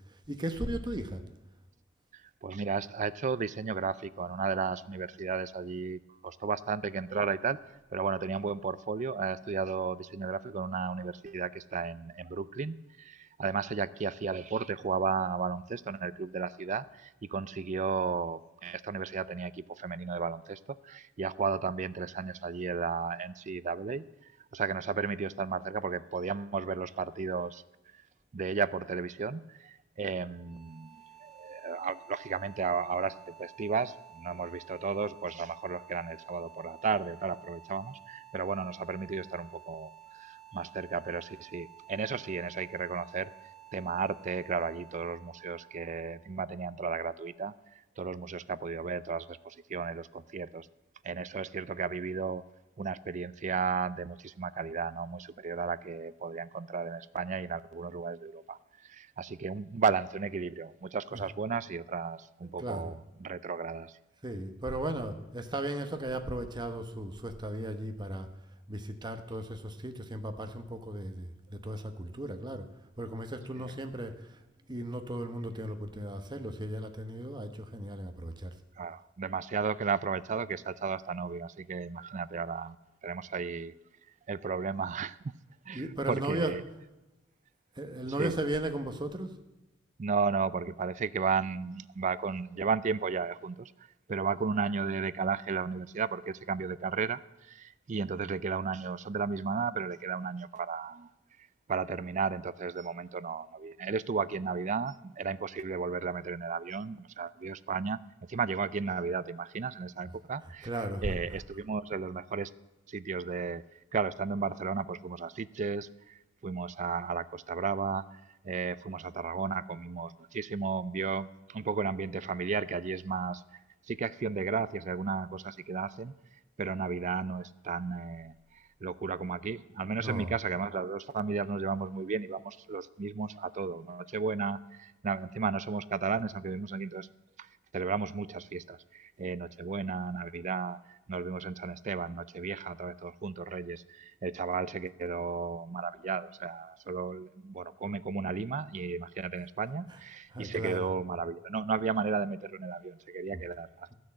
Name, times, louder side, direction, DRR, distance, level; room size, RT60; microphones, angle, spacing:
voice 1, 0.3-1.2 61.1-61.2 62.6-62.9 64.2-68.3 68.7-72.7 73.0-74.2 74.7-78.5 85.7-86.6 87.8-89.3 110.4-111.2 130.0-130.3 149.9-150.0 150.3-150.9 153.3-153.4, right 1 dB, 25° right, 7 dB, 1.0 m, -36 dB
voice 2, 2.4-7.6 7.9-24.0 24.5-27.6 28.3-31.0 31.2-39.9 40.2-43.3 43.7-47.5 48.0-50.7 51.0-52.4 52.8-58.6 58.9-63.9 78.8-82.8 83.0-83.7 84.3-85.3 85.7-86.6 88.1-88.3 90.0-93.7 94.1-97.2 97.5-101.1 101.7-108.0 108.3-110.7 111.0-112.5 112.9-113.6 113.9-116.2 116.4-123.4 123.9-126.1 126.6-128.3 128.8-137.1 137.7-153.9, right 5 dB, 40° right, 17 dB, 0.4 m, -34 dB
sound 1, 30.3-47.3, right 13 dB, ahead, 1.4 m, -53 dB
13.0 x 6.3 x 8.5 m, 1.0 s
head